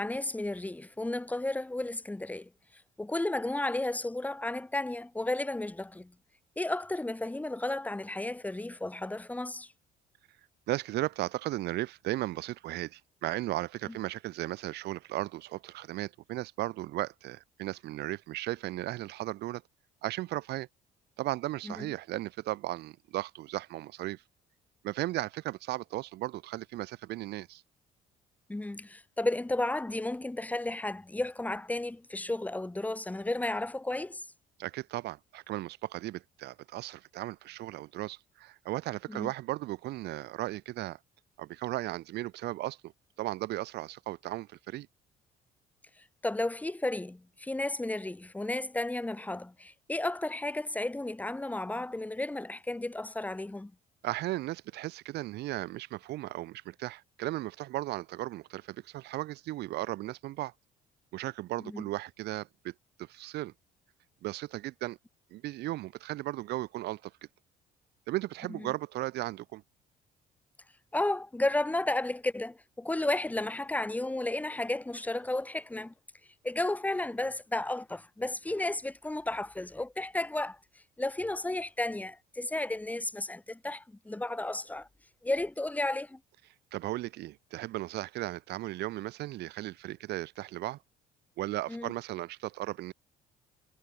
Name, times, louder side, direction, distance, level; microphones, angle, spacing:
voice 1, 0.0-2.5 3.0-6.1 6.6-9.7 13.9-14.0 21.7-21.9 28.5-34.2 39.1-39.3 46.2-53.7 61.6-61.8 68.6-68.7 70.9-75.9 76.4-80.6 81.0-84.9 85.2-86.2 91.7-91.9, left 2 dB, 10° left, 1.9 m, -33 dB
voice 2, 10.7-19.6 20.0-20.7 21.2-24.2 24.8-27.6 34.6-41.0 41.4-42.9 43.2-44.9 54.0-60.5 61.1-62.7 63.0-63.5 64.2-65.0 65.3-67.1 68.1-69.6 86.7-90.8 91.4-92.9, right 16 dB, 80° right, 2.0 m, -36 dB
cardioid pair, 110°, 17 cm